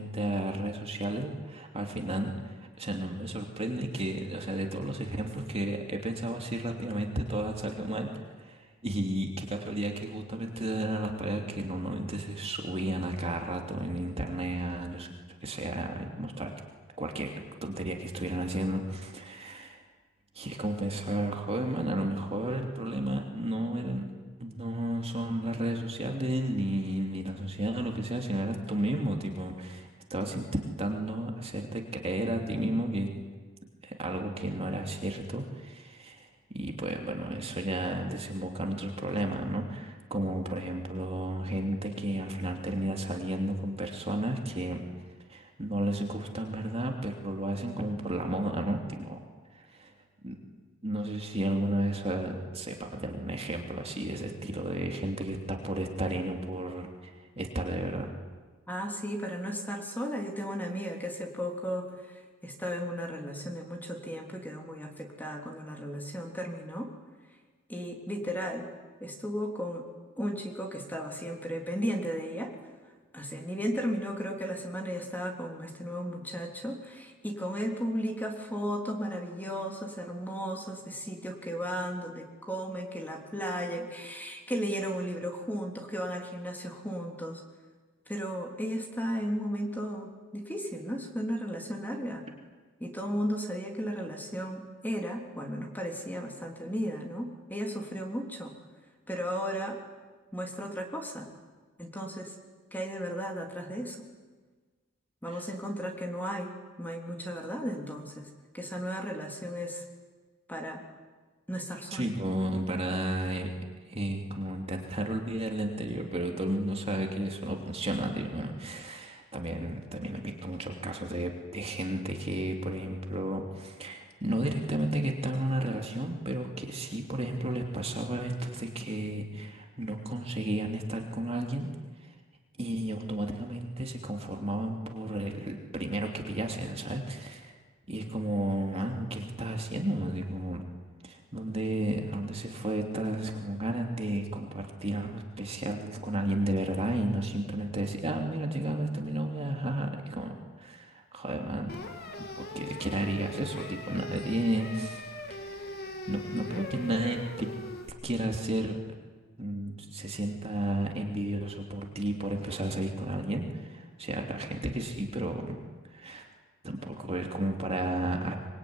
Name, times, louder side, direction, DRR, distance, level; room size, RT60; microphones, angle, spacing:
voice 1, 0.0-8.1 8.4-15.1 15.4-16.5 17.0-19.8 20.3-24.1 24.4-33.1 33.8-44.8 45.3-49.2 49.5-49.9 50.2-50.4 50.8-58.1 105.3-105.4 111.9-113.5 113.9-131.7 132.0-132.1 132.6-137.6 137.9-140.6 141.0-150.3 150.6-151.7 152.4-155.6 156.1-157.5 158.0-158.8 159.4-165.6 165.9-166.2 166.6-168.4, right 1 dB, 30° right, 3 dB, 3.0 m, -33 dB
voice 2, 58.7-66.9 67.7-68.7 69.0-69.9 70.2-72.5 73.1-87.4 88.1-92.3 92.8-98.5 99.1-99.8 100.3-101.3 101.8-102.3 102.7-104.1 105.2-108.3 108.5-109.8 110.5-110.8 111.5-112.1, equal, 10° left, 2 dB, 3.5 m, -35 dB
sound 1, 151.7-157.9, left 1 dB, 55° left, 2.8 m, -40 dB
25.0 x 23.5 x 9.8 m, 1.4 s
head